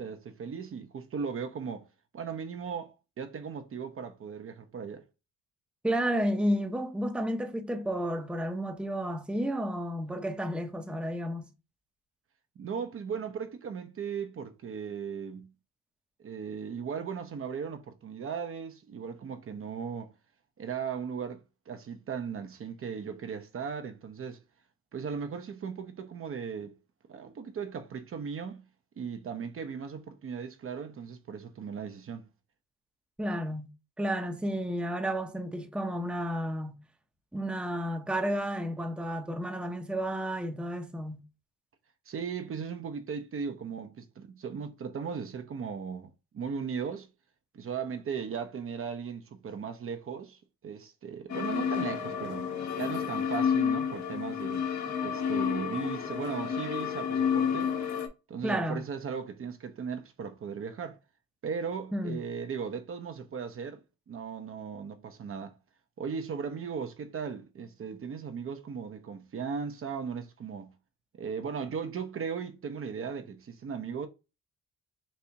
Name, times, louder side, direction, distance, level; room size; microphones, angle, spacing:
voice 1, 0.0-1.9 2.1-5.0 12.6-15.5 16.2-20.1 20.6-24.4 24.9-26.8 27.1-28.6 29.0-32.2 42.1-47.1 47.5-52.5 52.8-54.7 55.0-57.7 58.3-61.0 61.4-63.8 64.1-65.6 66.0-70.7 71.2-74.1, right 6 dB, 45° right, 0.8 m, -37 dB
voice 2, 5.8-11.5 33.2-33.7 34.0-36.8 37.3-41.2 58.4-58.9 61.9-62.2, equal, 5° right, 0.7 m, -31 dB
sound 1, 51.3-58.1, left 7 dB, 70° left, 1.1 m, -30 dB
4.3 x 2.7 x 3.3 m
cardioid pair, 90°, 30 cm